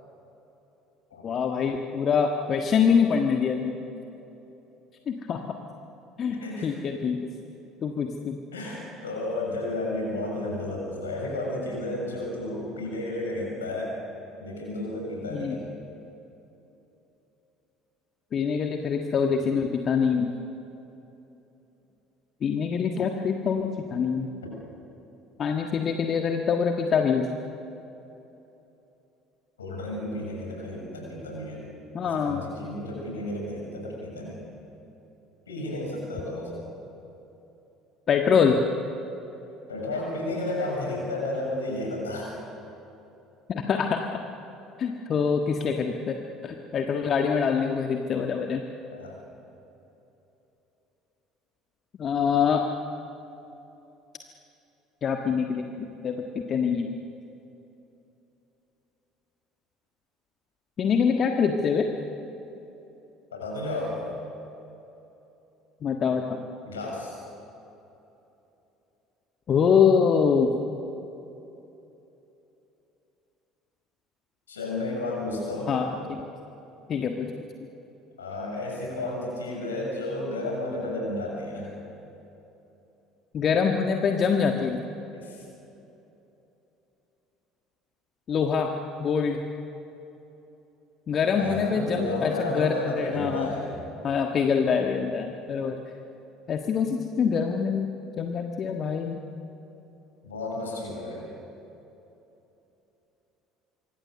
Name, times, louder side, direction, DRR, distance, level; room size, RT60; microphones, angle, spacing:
voice 1, 1.2-3.8 5.1-5.4 6.2-7.3 7.8-8.4 15.3-15.6 18.3-20.3 22.4-24.3 25.4-27.3 31.9-32.4 38.1-38.6 43.5-44.0 44.8-46.2 46.4-48.6 52.0-52.6 55.0-56.9 60.8-61.9 65.8-66.4 69.5-70.5 75.7-76.2 76.9-77.3 83.3-84.8 88.3-88.7 89.0-89.4 91.1-93.5 94.0-95.8 96.5-97.9 98.2-99.2, left 6 dB, 40° left, 3 dB, 1.5 m, -25 dB
voice 2, 6.4-6.7 8.5-13.9 14.4-15.6 29.6-31.6 32.0-34.4 35.5-36.6 39.7-42.3 48.9-49.3 63.3-64.1 66.6-67.2 74.5-75.7 78.2-81.8 85.1-85.4 91.3-93.7 100.2-101.3, left 1 dB, 80° left, -1 dB, 7.0 m, -32 dB
26.0 x 24.0 x 6.9 m, 3.0 s
figure-of-eight pair, 60°, 0 cm